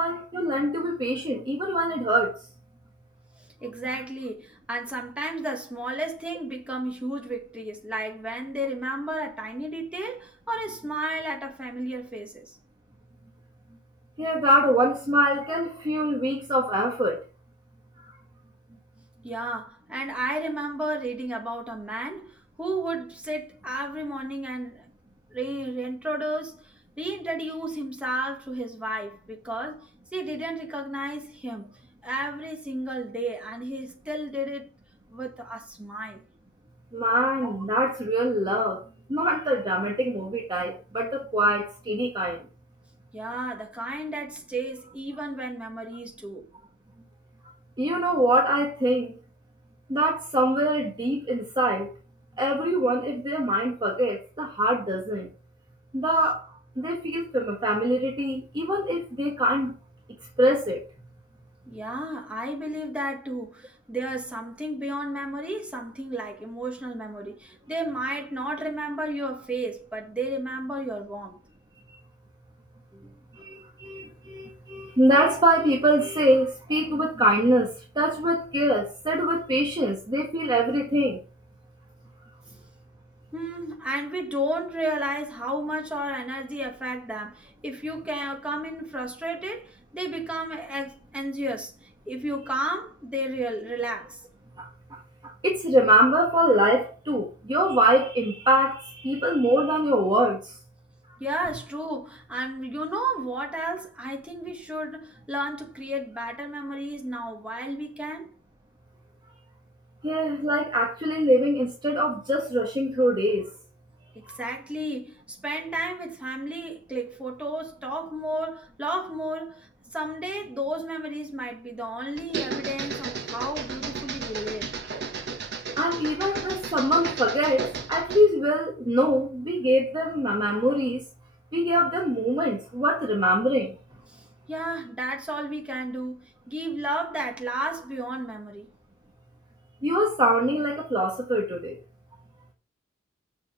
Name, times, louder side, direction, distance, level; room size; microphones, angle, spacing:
voice 1, 0.0-2.4 14.2-17.2 36.9-38.8 39.1-42.4 47.8-49.1 49.9-51.9 52.4-55.3 55.9-56.5 56.8-59.7 60.4-60.8 73.4-77.7 77.9-81.2 94.6-100.6 110.0-113.5 114.2-114.4 125.8-131.0 131.5-133.8 139.8-141.8, equal, 25° right, 1.5 m, -24 dB
voice 2, 3.6-12.6 19.2-24.9 25.3-31.7 32.0-34.7 35.1-36.2 37.4-37.6 43.1-46.5 61.7-71.4 72.9-73.2 83.3-94.2 101.2-108.3 114.2-124.7 134.1-138.7, right 1 dB, 5° right, 1.9 m, -32 dB
sound 1, 122.2-128.3, right 4 dB, 55° right, 1.2 m, -34 dB
7.0 x 5.6 x 5.4 m
head